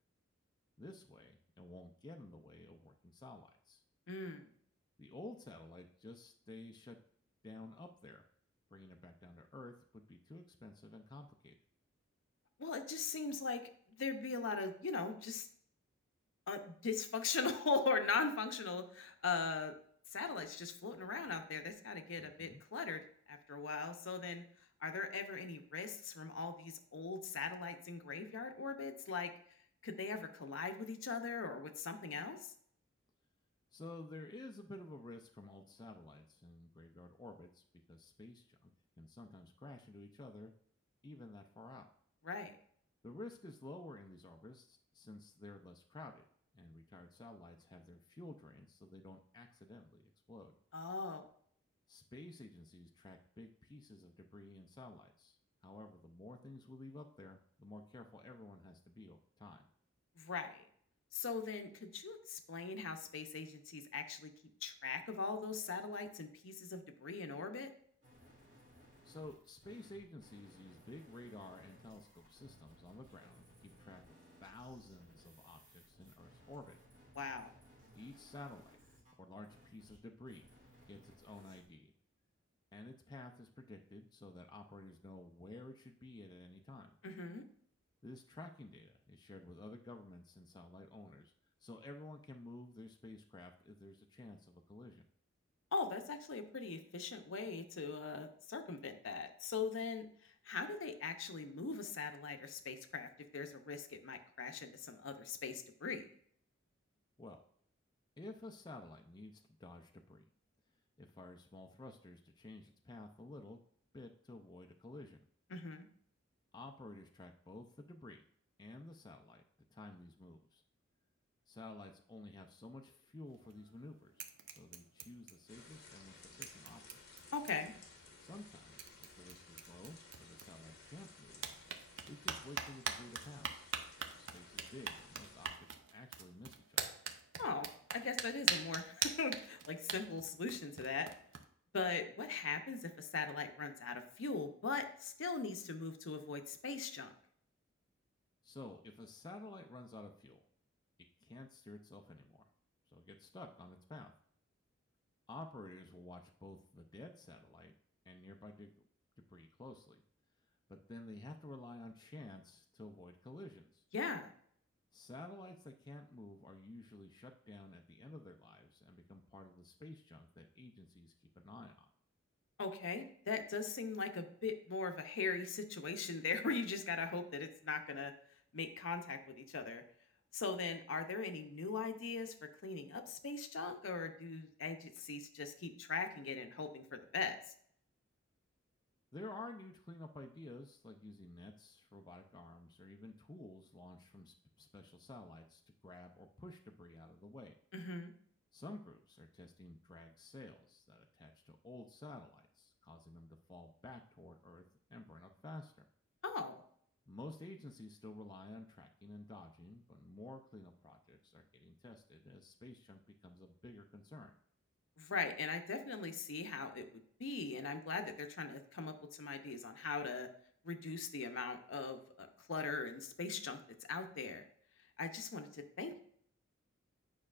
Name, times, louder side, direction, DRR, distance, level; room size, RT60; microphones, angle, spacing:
voice 1, 0.8-3.8 5.0-7.0 7.4-8.2 8.7-11.6 22.2-22.6 33.7-37.6 37.9-40.5 41.0-41.9 43.0-46.2 46.5-50.6 51.9-59.6 69.0-74.0 74.4-76.8 77.9-78.8 79.2-80.4 80.9-81.9 82.7-86.9 88.0-91.3 91.6-95.1 107.2-107.4 108.2-110.2 111.0-113.6 113.9-115.3 116.5-118.2 118.6-119.4 119.7-120.6 121.5-127.0 128.2-131.5 132.1-133.7 134.2-136.8 148.4-150.4 151.0-152.4 152.9-154.1 155.3-157.7 158.1-158.7 159.2-160.0 160.7-163.8 164.9-171.9 189.1-197.5 198.5-204.6 204.9-205.9 207.1-214.3, left 2 dB, 20° left, 3 dB, 0.4 m, -53 dB
voice 2, 4.1-4.5 12.6-13.6 14.0-15.5 16.5-19.7 20.1-24.4 24.8-29.3 29.8-32.4 42.3-42.5 50.7-51.3 60.2-60.6 61.1-64.3 64.6-67.7 77.1-77.5 87.0-87.4 95.7-100.1 100.5-103.1 103.3-106.1 115.5-115.9 127.3-127.7 137.4-141.1 141.7-147.1 163.9-164.3 172.6-178.1 178.5-179.8 180.3-182.3 182.6-187.4 197.7-198.1 206.2-206.6 215.0-216.8 217.2-220.3 220.6-223.6 223.9-224.4 225.0-226.0, left 4 dB, 70° left, 8 dB, 0.6 m, -40 dB
sound 1, 68.0-80.0 80.3-81.6, equal, 40° right, 3.1 m, -63 dB
sound 2, 123.3-123.8 124.2-125.7 126.0-126.1 126.4-127.8 128.4-128.5 128.8-130.9 131.3-141.4, right 6 dB, 70° right, 0.6 m, -43 dB
sound 3, 125.5-135.5, left 3 dB, 50° left, 1.1 m, -58 dB
8.7 x 5.4 x 2.4 m, 0.62 s
head